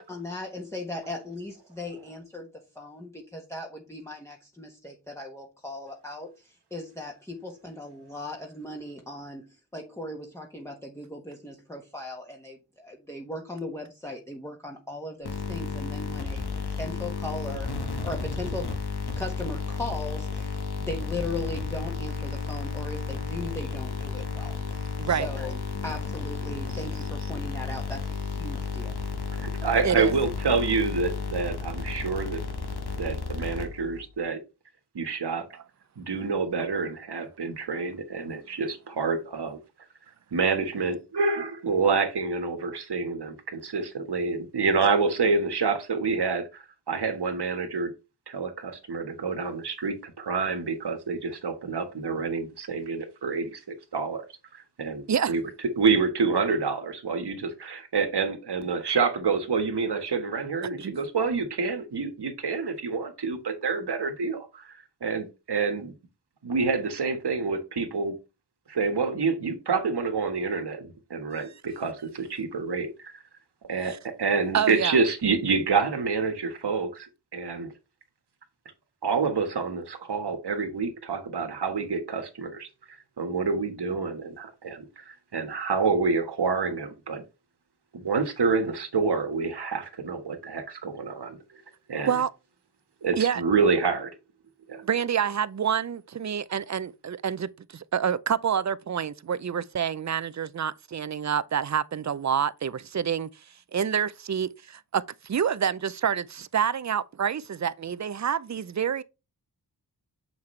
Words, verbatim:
on that and say that at least they answered the phone, because that would be my next mistake that I will call out, is that people spend a lot of money on, like Corey was talking about, the Google business profile, and they they work on the website, they work on all of those things, and then when a potential caller or a potential customer calls, they literally don't answer the phone, or if they do, they don't do it well. Right. So absolutely, thank you for pointing that out. That's a huge deal. I, I will tell you that, that I'm sure that that the managers that you shopped do know better and have been trained, and it's just part of management lacking and overseeing them consistently. And, you know, I will say in the shops that we had, I had one manager tell a customer to go down the street to Prime because they just opened up and they're renting the same unit for eighty-six dollars. And yeah. we were two, we were two hundred dollars. Well, you just and, and and the shopper goes, well, you mean I shouldn't rent here? And she goes, well, you can you you can if you want to, but they're a better deal. And and we had the same thing with people saying, well, you you probably want to go on the internet and rent because it's a cheaper rate. And and oh, it's yeah. just you, you got to manage your folks. And all of us on this call every week talk about how we get customers. And what are we doing, and and and how are we acquiring them? But once they're in the store, we have to know what the heck's going on, and well, it's yeah. really hard. Yeah. Brandy, I had one to me, and and and to, a couple other points. What you were saying, managers not standing up, that happened a lot. They were sitting in their seat. A few of them just started spatting out prices at me. They have these very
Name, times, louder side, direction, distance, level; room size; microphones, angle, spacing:
voice 1, 0.1-17.7 18.0-18.8 19.2-29.0, left 2 dB, 5° left, 1.3 m, -38 dB
sound 1, 15.2-34.0, left 4 dB, 65° left, 1.6 m, -33 dB
voice 2, 29.4-32.4 33.0-34.4 34.9-35.5 36.0-39.6 40.3-47.9 48.3-53.6 53.9-54.2 54.5-55.4 55.8-64.7 65.0-65.9 66.4-68.2 68.7-73.1 73.7-77.7 79.0-87.2 87.9-91.6 91.9-92.2 93.0-94.1 94.7-94.8, right 4 dB, 70° right, 1.6 m, -27 dB
voice 3, 74.5-75.0 92.1-92.3 93.2-93.4 94.8-103.3 103.7-109.0, right 8 dB, 45° right, 0.5 m, -27 dB
7.2 x 5.9 x 3.2 m
cardioid pair, 55°, 41 cm